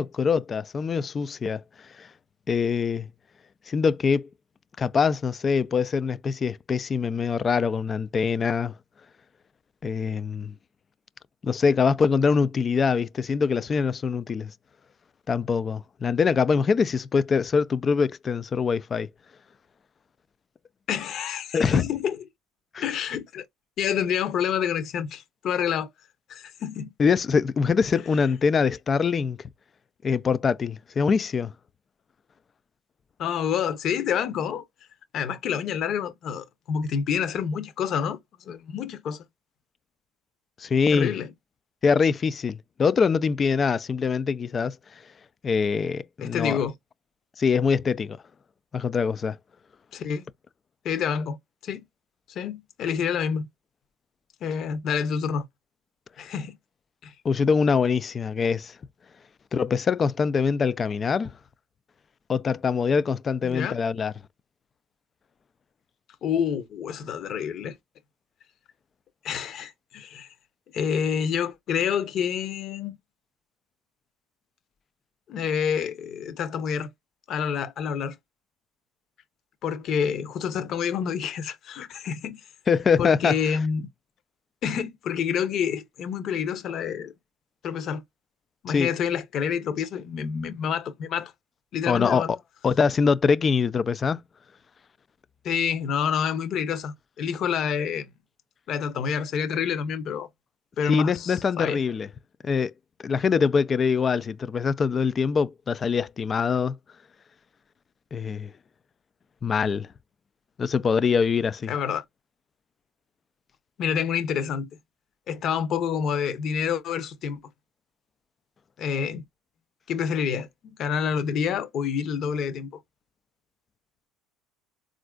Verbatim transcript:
crotas, son medio sucias. Eh, Siento que capaz, no sé, puede ser una especie de espécimen medio raro con una antena. em, no sé, capaz puede encontrar una utilidad, ¿viste? Siento que las uñas no son útiles. Tampoco. La antena capaz, imagínate si puedes ter- ser tu propio extensor Wi-Fi. Ya tendríamos problemas de conexión. Todo arreglado. Sería- se- Imagínate ser una antena de Starlink eh, portátil. Sería buenísimo. Oh, God. Sí, te banco. Además que las uñas largas no- no, como que te impiden hacer muchas cosas, ¿no? O sea, muchas cosas. Sí, Terrible. sería re difícil. Lo otro no te impide nada, simplemente quizás eh, no. Estético. Sí, es muy estético. Más que otra cosa. Sí, sí, te banco. Sí, sí. Elegiría la misma. Eh, dale tu turno. Uy, yo tengo una buenísima que es tropezar constantemente al caminar o tartamudear constantemente al ¿Ya? hablar. Uh, eso está terrible. Eh, yo creo que eh, tartamudear al, habla- al hablar. Porque justo tartamudeé cuando dije eso. Porque, porque creo que es muy peligrosa la de tropezar. Imagínate, Sí, estoy en la escalera y tropiezo y me, me- me mato, me mato. o no, Literalmente me o, mato. o- o estás haciendo trekking y te tropezás. Sí, no, no, es muy peligrosa. Elijo la de la de tartamudear. Sería terrible también, pero, pero Sí, no es, no es más tan falla. terrible. Eh, la gente te puede querer igual. Si te tropezás todo el tiempo, vas a salir lastimado. eh, Mal. No se podría vivir Es así. verdad. Mira, tengo una interesante. Estaba un poco como de dinero versus tiempo. Eh, ¿Qué preferirías? ¿Ganar la lotería o vivir el doble de tiempo?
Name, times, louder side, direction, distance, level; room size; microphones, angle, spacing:
voice 1, 0.0-1.6 2.0-2.1 2.5-3.1 3.7-4.3 4.8-8.7 9.8-10.5 11.4-14.5 15.3-19.1 21.5-21.8 22.7-22.8 27.0-29.4 30.0-31.5 40.6-41.1 41.8-44.8 45.4-46.6 47.4-48.2 48.7-49.4 57.2-58.8 59.5-61.3 62.3-64.1 82.7-83.6 88.7-88.9 91.9-92.2 92.6-94.2 100.9-102.1 102.4-102.7 103.0-106.7 108.1-108.5 109.4-109.9 110.6-111.7, left 5 dB, 35° left, 0.3 m, -24 dB
voice 2, 20.9-22.2 22.8-23.4 23.8-25.9 26.3-26.9 28.7-28.8 33.2-34.6 35.1-38.2 38.5-39.2 40.9-41.3 46.2-46.7 49.9-50.3 50.8-51.4 51.6-51.8 52.3-53.5 54.4-55.4 56.2-56.5 57.0-57.1 63.4-63.8 66.2-67.8 69.2-70.3 70.7-73.0 75.3-76.9 77.3-78.2 79.6-82.4 83.0-83.9 84.6-87.1 87.6-88.0 88.6-91.3 91.7-92.3 95.4-98.1 98.7-100.3 100.8-101.8 111.7-112.0 113.8-114.7 115.3-117.4 118.8-119.2 119.9-122.7, left 7 dB, 55° left, 0.7 m, -28 dB
4.1 x 2.5 x 2.3 m
supercardioid pair, 90°, 0 cm